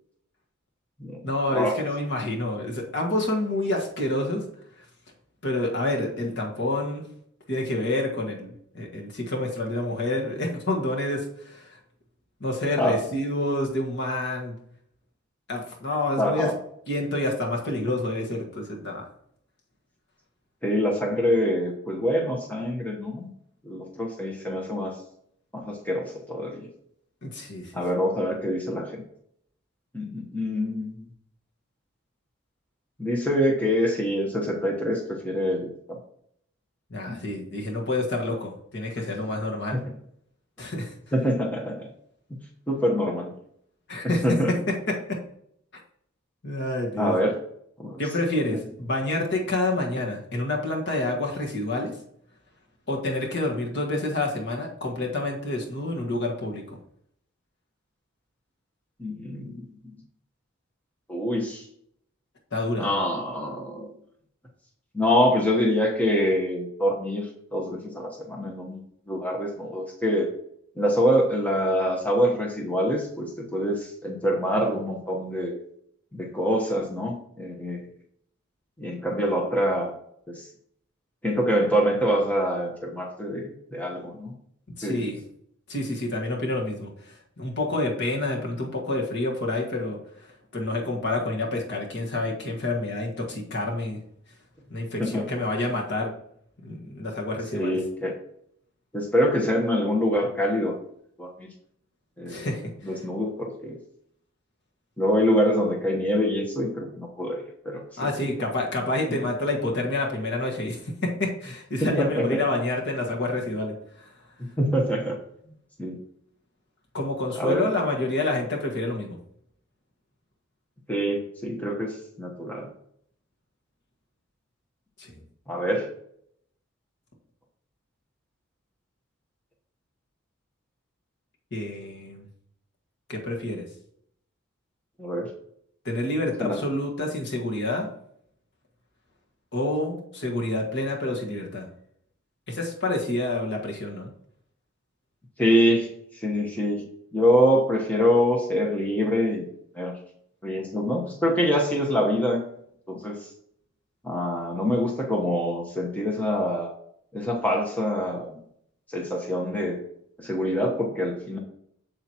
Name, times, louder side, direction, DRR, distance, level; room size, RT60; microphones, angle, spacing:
voice 1, 1.2-4.4 5.4-7.0 7.5-11.7 12.4-14.5 15.5-16.5 16.9-19.1 27.2-27.7 36.9-39.8 40.6-40.9 43.9-45.2 46.4-47.1 48.0-51.9 52.9-56.8 62.5-62.9 84.8-85.2 85.7-90.0 90.5-94.0 94.7-96.1 96.6-97.8 102.3-102.6 108.0-113.7 116.9-119.1 125.0-125.2 131.5-132.2 133.1-133.6 135.8-137.9 139.5-141.6 142.5-144.1, left 2 dB, 60° left, 0 dB, 1.6 m, -28 dB
voice 2, 16.2-16.5 20.6-23.3 23.6-24.9 25.5-26.7 27.7-29.0 29.9-30.9 33.0-36.0 37.1-37.2 39.7-39.8 41.1-41.9 42.3-42.4 42.7-43.3 44.2-44.5 47.0-47.4 47.8-48.0 59.0-59.7 61.1-61.6 62.8-63.9 64.9-67.3 67.5-68.8 69.1-70.3 70.8-75.6 76.1-77.8 78.8-79.9 80.3-80.5 81.2-84.3 84.8-85.1 95.0-95.2 97.5-98.1 98.9-100.7 101.2-101.5 102.2-102.6 102.8-103.8 105.0-108.1 108.4-108.5 111.8-112.4 114.4-115.2 115.8-116.0 117.4-117.7 120.9-122.7 125.5-125.8 135.0-135.3 136.4-136.6 145.4-145.9 146.1-146.8 147.1-149.4 149.7-149.9 150.4-152.4 152.9-153.2 154.0-156.7 157.1-158.4 158.9-159.8 160.2-161.4, equal, 10° left, -1 dB, 1.0 m, -25 dB
7.6 x 7.3 x 2.9 m, 0.69 s
head